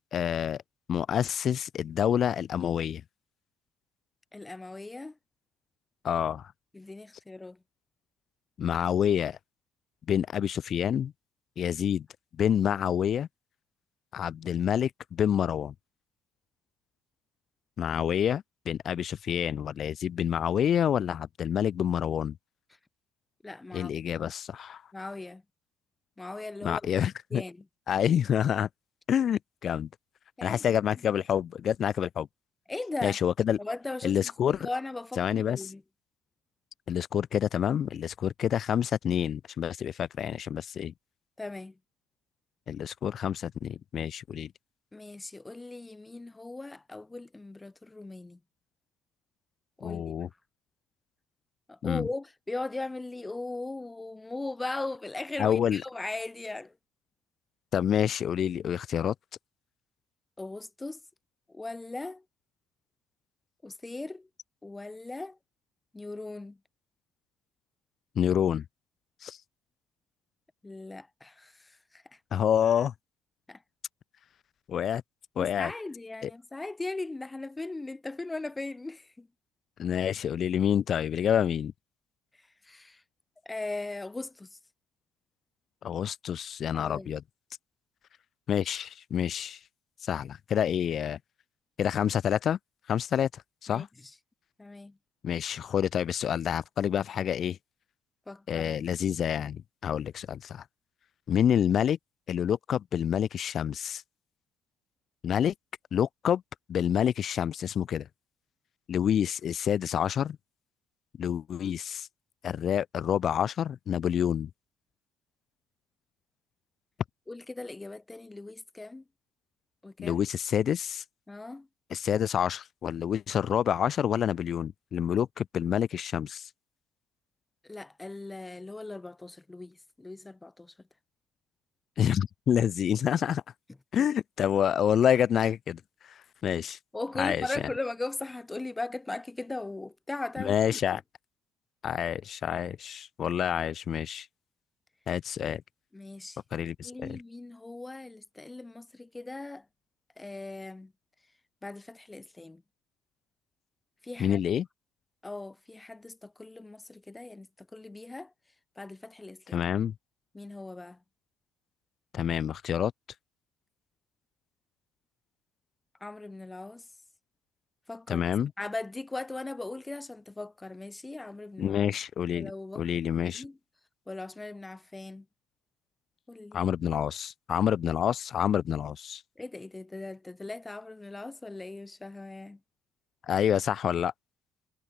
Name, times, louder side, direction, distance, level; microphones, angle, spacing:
voice 1, 0.1-0.6 0.9-3.0 6.0-6.5 8.6-9.4 10.1-11.1 11.6-12.1 12.3-13.3 14.1-15.7 17.8-22.4 23.7-24.8 26.6-27.4 27.9-28.7 29.1-29.9 30.4-32.3 33.0-33.6 34.0-34.7 35.2-35.6 36.9-40.9 42.7-44.5 49.8-50.3 51.8-52.1 55.4-55.8 57.7-59.1 68.2-68.7 69.2-69.4 72.3-72.9 74.7-75.0 75.4-75.7 76.2-76.3 79.8-81.7 85.8-87.2 88.5-89.6 90.0-91.2 91.8-92.6 92.9-93.9 95.2-97.6 98.5-100.6 101.3-102.0 102.3-104.0 105.2-105.5 105.9-106.4 106.7-108.1 108.9-110.4 111.2-112.1 112.4-114.5 120.0-121.0 121.9-126.5 132.0-133.4 133.9-135.8 136.4-136.8 137.2-137.5 140.4-141.0 141.8-144.3 145.1-145.6 146.5-147.2 154.2-154.7 159.5-159.9 162.1-162.9 168.1-168.5 171.6-173.4 176.5-179.2 183.3-184.1, left 9 dB, 50° left, 0.4 m, -28 dB
voice 2, 4.3-5.2 6.7-7.6 23.4-23.9 24.9-25.4 26.2-27.6 30.4-30.8 32.7-33.2 33.6-35.8 41.4-41.8 44.9-48.4 49.8-50.0 51.7-56.8 60.4-61.0 61.5-62.2 63.6-64.3 64.6-65.4 65.9-66.6 70.6-72.2 73.5-73.6 75.4-79.3 82.4-83.0 83.4-84.6 86.7-87.2 93.7-94.1 94.6-95.0 98.3-98.9 117.3-119.0 119.8-120.2 121.3-121.7 127.6-130.7 136.9-141.0 145.9-146.4 146.8-149.7 150.2-150.9 151.6-152.6 154.0-154.4 155.2-158.3 158.8-159.6 160.3-161.0 166.0-166.9 167.9-168.3 168.6-171.8 172.3-172.8 173.1-173.6 174.1-175.3 176.3-176.6 179.4-182.6 183.3-183.4, left 2 dB, 20° left, 0.7 m, -39 dB
figure-of-eight pair, 50°, 0 cm